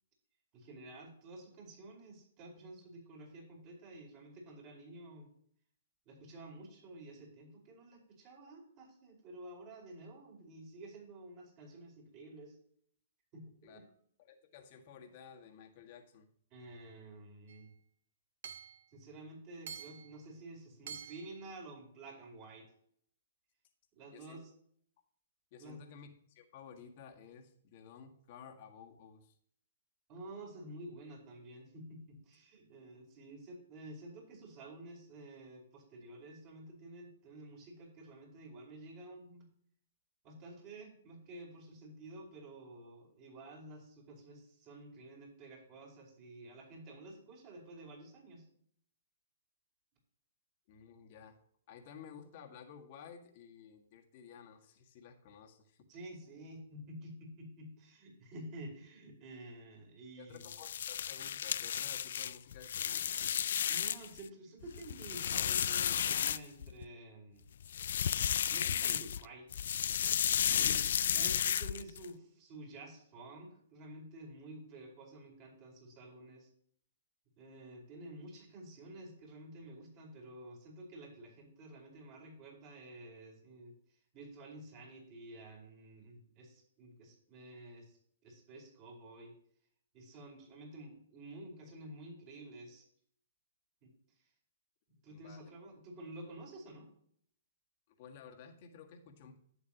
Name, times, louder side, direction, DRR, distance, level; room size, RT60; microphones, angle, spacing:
voice 1, 0.5-5.3 6.0-12.6 13.3-13.8 16.5-17.7 18.9-22.7 23.9-24.5 25.6-25.8 30.1-39.5 40.2-48.4 55.9-60.5 63.5-67.4 68.5-69.5 70.5-70.9 71.1-76.5 77.4-83.7 84.1-88.0 88.2-89.3 89.9-92.8 93.8-93.9 94.9-96.9, right 1 dB, 35° right, 0 dB, 4.8 m, -51 dB
voice 2, 13.6-13.9 14.2-16.3 24.1-24.4 25.5-29.4 50.7-51.4 51.7-55.8 60.2-63.5 70.5-70.8 95.0-95.5 98.0-99.4, left 7 dB, 45° left, 3 dB, 1.7 m, -54 dB
Hammer / Chink clink, 17.5-17.6 18.4-18.8 19.7-20.1 20.9-21.3, right 7 dB, 65° right, 0.8 m, -47 dB
sound 1, 60.4-64.2 64.6-66.8 67.6-69.2 69.5-72.0, left 9 dB, 65° left, 0.3 m, -33 dB
11.5 x 8.7 x 3.0 m, 0.64 s
hypercardioid pair, 135°, 0 cm